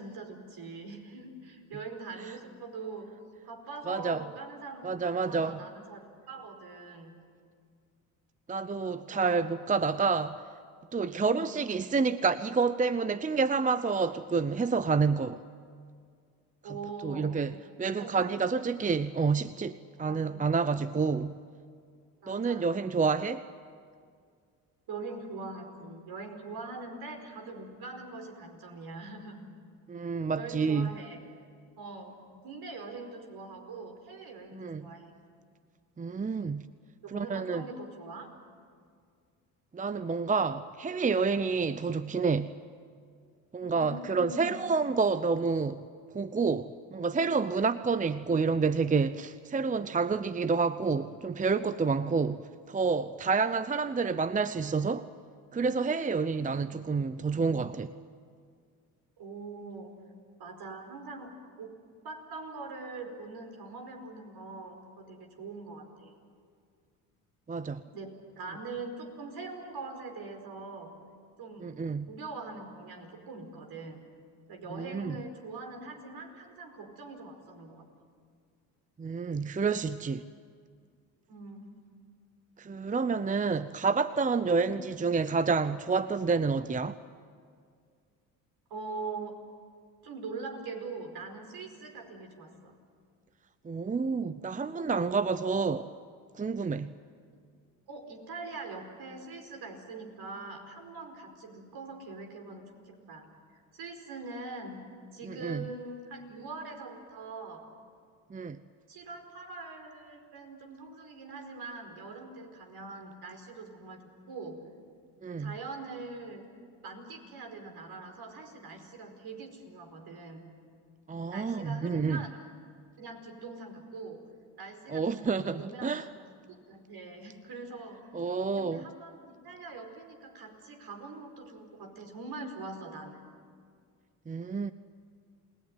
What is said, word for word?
진짜 좋지. 여행 다니고 싶어도 바빠서 못 맞아. 가는 사람 진짜 맞아, 많아. 맞아. 나는 잘 못 가거든. 나도 잘 못 가다가 또 결혼식이 있으니까 이거 때문에 핑계 삼아서 조금 해서 가는 거. 가- 또 오, 이렇게 외국 가기가 솔직히 어, 쉽지 않은, 않아가지고. 너는 맞아. 여행 좋아해? 여행 좋아하지. 여행 좋아하는데 자주 못 가는 것이 단점이야. 음, 여행 맞지. 좋아해. 어, 국내 여행도 좋아하고 해외 여행도 음, 좋아해. 음. 너는 어떤 게 그러면은 더 좋아? 나는 뭔가 해외여행이 더 좋긴 해. 뭔가 그런 음, 새로운 거 너무 보고, 뭔가 새로운 문화권에 있고 이런 게 되게 새로운 자극이기도 하고, 좀 배울 것도 많고, 더 다양한 사람들을 만날 수 있어서, 그래서 해외여행이 나는 조금 더 좋은 것 같아. 오, 맞아. 항상 못 봤던 거를 보는, 경험해보는 거, 그거 되게 좋은 것 같아. 맞아. 이제 그, 나는 조금 새로운 것에 대해서 좀 응, 응, 두려워하는 경향이 조금 있거든. 그러니까 음, 여행을 좋아는 하지만 항상 걱정이 좀 앞서는 것 같아. 음, 그럴 수 있지. 음, 그러면은, 가봤던 여행지 중에 가장 좋았던 데는 어디야? 어, 좀 놀랍게도 나는 스위스가 되게 좋았어. 오, 나 한 번도 안 가봐서 궁금해. 어, 이탈리아 옆에 스위스가 있으니까 한번 같이 묶어서 계획해봐도 좋겠다. 스위스는 응, 응, 지금 한 유월에서부터 응, 칠월, 팔월은 좀 성수기긴 하지만 여름 때 가면 날씨도 정말 좋고 응. 자연을 만끽해야 되는 나라라서 사실 날씨가 되게 중요하거든. 아, 날씨가 응, 응. 흐리면 그냥 뒷동산 같고 날씨가 어, 정말 좋으면 진짜 천국 같아. 그래서 근데 어, 한번 이탈리아 옆이니까 같이 가보는 것도 좋을 것 같아. 정말 좋았어, 나는. 음.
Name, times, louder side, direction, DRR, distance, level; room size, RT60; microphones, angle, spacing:
voice 1, 0.0-3.2 3.4-7.1 9.1-9.4 11.2-11.6 16.6-17.4 17.8-18.3 20.0-20.4 22.2-22.8 24.9-29.4 30.3-31.3 31.8-32.2 32.4-35.1 37.0-38.3 43.6-44.7 52.6-52.7 59.2-60.0 60.4-61.7 62.0-66.1 67.8-70.9 71.4-71.7 72.1-74.0 74.5-77.8 81.3-81.8 84.6-84.7 88.7-89.4 90.0-92.7 97.9-103.3 103.5-104.8 105.1-107.6 108.9-114.6 115.4-116.5 116.8-120.4 121.3-122.4 123.0-124.2 124.6-128.2 128.5-133.3, right 3 dB, 60° right, 4 dB, 5.0 m, -43 dB
voice 2, 3.9-4.2 4.8-5.6 8.5-10.4 10.9-15.4 17.0-21.4 22.3-23.4 29.9-31.0 34.6-34.9 36.0-36.6 37.1-37.6 39.7-42.5 43.5-45.8 46.1-55.1 55.5-57.9 67.5-67.8 71.6-72.1 74.7-75.2 79.0-80.2 82.6-87.0 93.6-95.9 96.3-96.9 105.3-105.7 108.3-108.6 115.2-115.5 121.1-122.2 124.9-126.1 128.1-128.8 134.3-134.7, right 4 dB, 20° right, 14 dB, 0.7 m, -29 dB
28.5 x 18.5 x 9.2 m, 2.1 s
hypercardioid pair, 65°, 43 cm